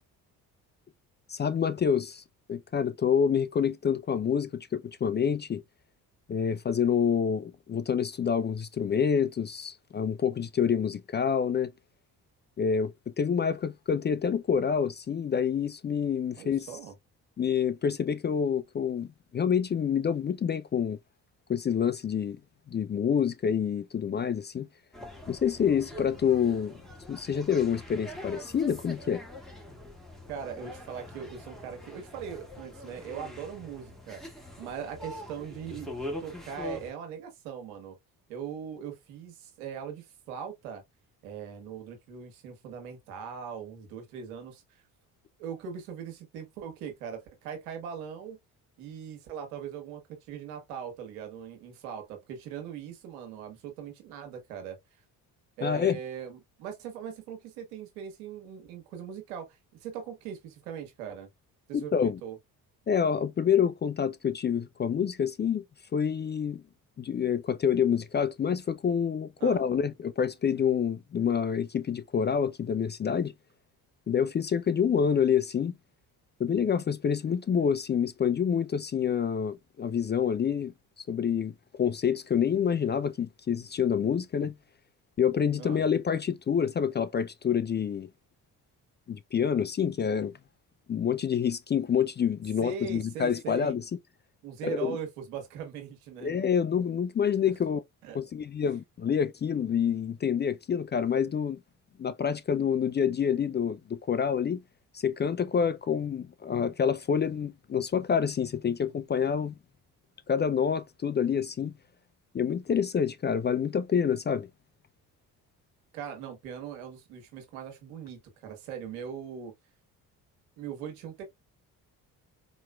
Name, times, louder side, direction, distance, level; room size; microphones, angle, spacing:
voice 1, 1.3-2.2 2.5-5.6 6.3-11.7 12.6-16.7 17.4-19.1 19.3-21.0 21.5-22.4 22.7-24.7 25.3-26.8 27.1-29.2 55.6-56.0 61.7-62.2 62.9-65.6 65.9-66.6 67.0-73.3 74.1-75.7 76.4-80.7 81.1-84.5 85.2-88.1 89.1-90.3 90.9-93.8 94.6-95.0 96.2-97.8 98.1-101.6 102.0-104.6 104.9-109.5 110.3-111.7 112.3-114.5, left 7 dB, 25° left, 0.3 m, -27 dB
voice 2, 16.4-16.9 30.3-34.2 34.6-38.0 38.3-40.8 41.2-44.8 45.4-48.4 48.8-55.0 55.6-61.3 61.7-62.4 69.4-69.6 85.6-85.8 92.6-93.7 94.4-96.3 97.4-97.5 98.0-98.2 115.9-119.5 120.6-121.3, right 7 dB, 90° right, 1.4 m, -40 dB
sound 1, 24.9-36.9, left 1 dB, ahead, 1.9 m, -43 dB
4.2 x 3.1 x 2.3 m
hypercardioid pair, 55°, 44 cm